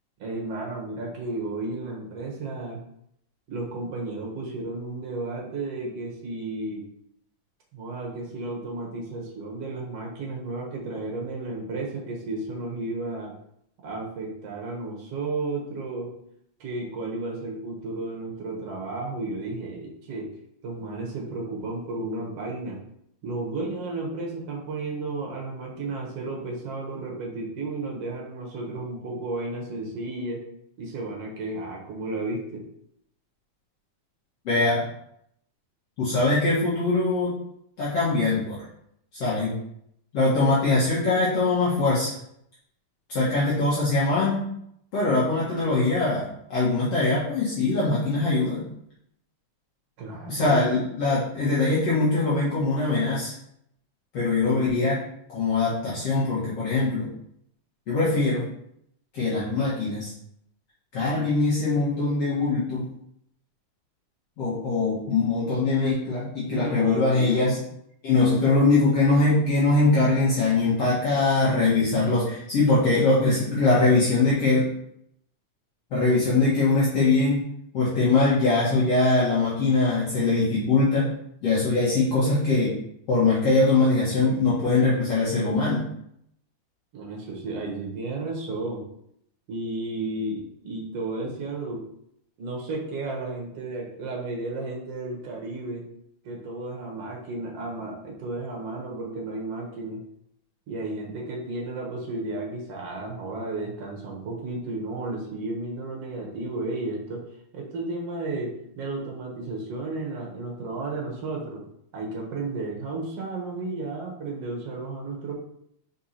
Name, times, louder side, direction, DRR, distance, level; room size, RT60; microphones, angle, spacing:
voice 1, 0.2-2.8 3.5-6.9 7.7-13.3 13.8-16.1 16.6-20.3 20.6-22.8 23.2-30.4 30.8-32.6 50.0-50.7 66.5-67.6 86.9-88.9 89.5-91.8 92.4-95.9 96.2-100.0 100.7-107.3 107.5-111.6 111.9-115.3, right 2 dB, 55° right, -1 dB, 2.2 m, -33 dB
voice 2, 34.5-34.9 36.0-37.4 37.8-38.6 39.2-39.6 40.1-42.1 43.1-44.5 44.9-48.7 50.3-53.3 54.1-55.0 55.3-57.1 57.9-58.4 59.1-60.1 60.9-62.9 64.4-67.6 68.0-74.7 75.9-77.4 77.7-81.1 81.4-82.8 83.1-85.9, left 3 dB, 55° left, -8 dB, 2.4 m, -22 dB
5.4 x 4.7 x 4.3 m, 0.73 s
omnidirectional pair, 3.5 m